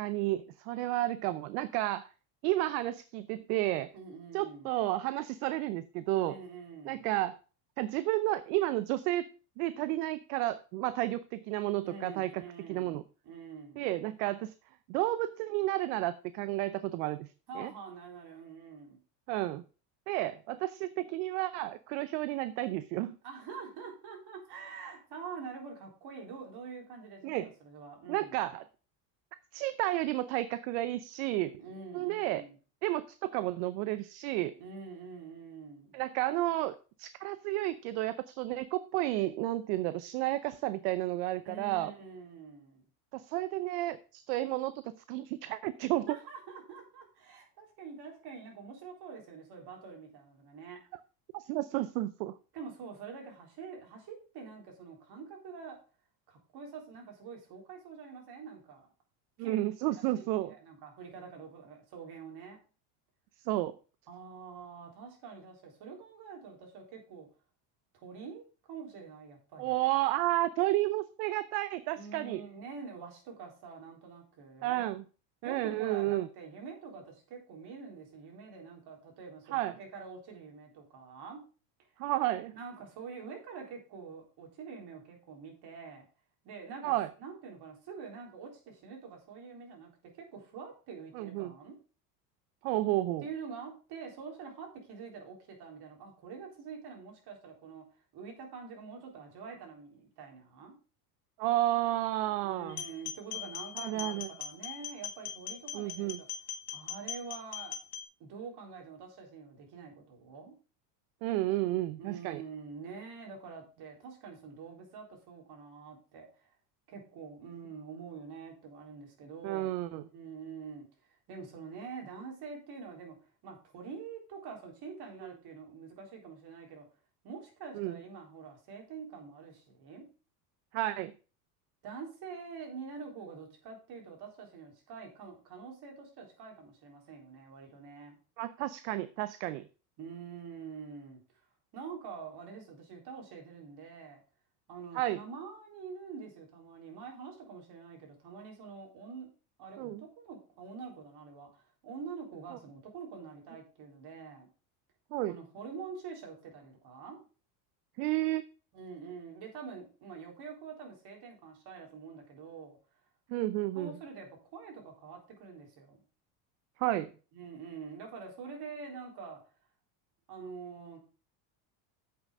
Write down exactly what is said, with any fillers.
かに、それはあるかも。なんか、今話聞いてて、うんちょっうんと話それるんですけうんど、なんうんか、自分の今の女性で足りないから、まあ体力的なものうとか体格的なものんうんで、なんか私、動物になるならって考えたこともあるんですはあね。はあ、なるなる。うんうん。うん。で、私的には黒ヒョウになりたいんですよ。ああー、なるほど。かっこいい。どう、どういう感じでしょうか、そね、れは。うなんん。か、チーターよりも体格がいいし、うんんで、でも木とかも登れるし、うんうんうんなんかあの、力強いけど、やっぱちょっと猫っぽい、なんていうんだろう、しなやかさみたいなのがあるうん。うから、ん。だそれでね、ちょっと獲物とか捕まえたいって思う。確かに確かになんか面白そうですよね。そういうバトルみたいなのがね。そうそうそうそう。でもそう、それだけ走れ、走ってなんかその感覚がかっこよさす、なんかすごい爽快そうじゃありませんなんか、うん、そうそう走って、そなんかアフリカだかどこだか草原をね。う。そああ、確かに確かに。それを考えると私は結構鳥かもしれない、やっう。ぱり。おー、あー、鳥も捨てがたい。う確かに。ん、ねえ、ねワシとかさ、なんとなく。うん。うんよくほら、だうんうん。って夢とか私結構見るんですよ。夢でなんか、例えばそういうはい。崖から落ちる夢とか。はい。なんかそういう上から結構落ちる夢を結構見て、で、なんか、はい。なんていうのかな、すぐなんか落ちて死ぬとかそういう夢じゃなくて、結構ふわって浮いてるうんうん。感ほうほうっていほうのがあって、そうしたらはって気づいたら起きてたみたいな、あ、これが続いたらもしかしたらこの浮いた感じがもうちょっと味わえたのに、みたいな。う。うあー、ん、ってことが何あ回もあるかるある。らね、やっぱり鳥とか見てると、うんうん。あれはどう考えても私たちにはできないことを。うんうんうん。う確かに。ん、ねえ、だからって確かにその動物だとそうかなって結構、うん、思うよねってあるんですけうど、ん。うん、でもそのね、男性っていうのはでも、まあ鳥とかそのチーターになるっていうのは難しいかもしれないけど、もしかしたらうん。今ほら性転換もあるし、はい。男性になる方がどっちかっていうと私たちには近いかも、可能性としては近いかもしれませんよね、割とね。あ、確かに、確かに。うーん。なんか、あれです。私、歌を教えてるんで、あの、はい。たまにいるんですよ、たまに。前話したかもしれないけど、たまにその、おん、あれ、うん。男の子、あ、女の子だな、あれは。女の子が、その男の子になりたいっていうので、あの、はい。ホルモン注射打ってたりとか、へえ。うんうん。で、多分、まあ、よくよくは多分性転換したいだと思うんだけど、うんうんうん。そうするとやっぱ声とか変わってくるんですよ。はい。うんうん。だから、それで、なんか、あのー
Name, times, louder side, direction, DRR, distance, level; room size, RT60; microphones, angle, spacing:
voice 1, 0.0-2.1 2.4-3.9 4.3-6.3 6.9-7.4 7.8-9.2 9.6-12.4 12.7-13.0 13.8-14.5 14.9-17.3 17.5-17.7 19.3-19.6 20.1-23.2 27.2-27.5 28.1-28.6 29.5-31.5 31.9-32.4 32.8-34.5 35.9-41.9 43.1-46.2 51.3-52.3 59.4-60.5 63.4-63.8 69.6-72.4 74.6-75.0 75.4-76.3 79.5-79.7 82.0-82.6 86.8-87.1 91.1-91.5 92.6-93.2 101.4-102.8 103.8-104.3 105.7-106.2 111.2-112.4 119.4-120.0 127.7-127.9 130.7-131.1 138.4-139.6 144.9-145.2 149.8-150.0 155.1-155.4 158.0-158.4 163.3-163.9 166.8-167.1, right 16 dB, 75° right, 13 dB, 0.7 m, -31 dB
voice 2, 3.9-4.7 6.2-7.0 11.8-13.0 13.2-13.8 17.5-19.0 23.2-27.3 27.6-28.4 31.6-32.5 34.6-36.0 41.4-42.8 46.1-50.8 52.5-55.8 56.3-58.9 59.4-59.6 60.0-62.6 64.1-67.3 67.9-68.4 68.7-69.8 72.0-74.8 75.4-81.4 82.5-86.0 86.4-91.8 93.2-97.8 98.1-100.7 102.4-106.3 106.7-107.8 108.2-110.5 112.0-116.5 116.9-123.2 123.4-126.8 127.2-130.0 131.8-138.2 140.0-141.2 141.7-144.2 144.7-149.3 149.6-154.5 155.3-157.2 158.7-162.8 163.7-166.0 167.3-169.4 170.3-171.0, right 5 dB, 55° right, 1 dB, 4.0 m, -46 dB
sound 1, 102.7-108.0, left 9 dB, 50° left, 1.3 m, -40 dB
8.0 x 6.4 x 5.1 m, 0.36 s
supercardioid pair, 100°, 47 cm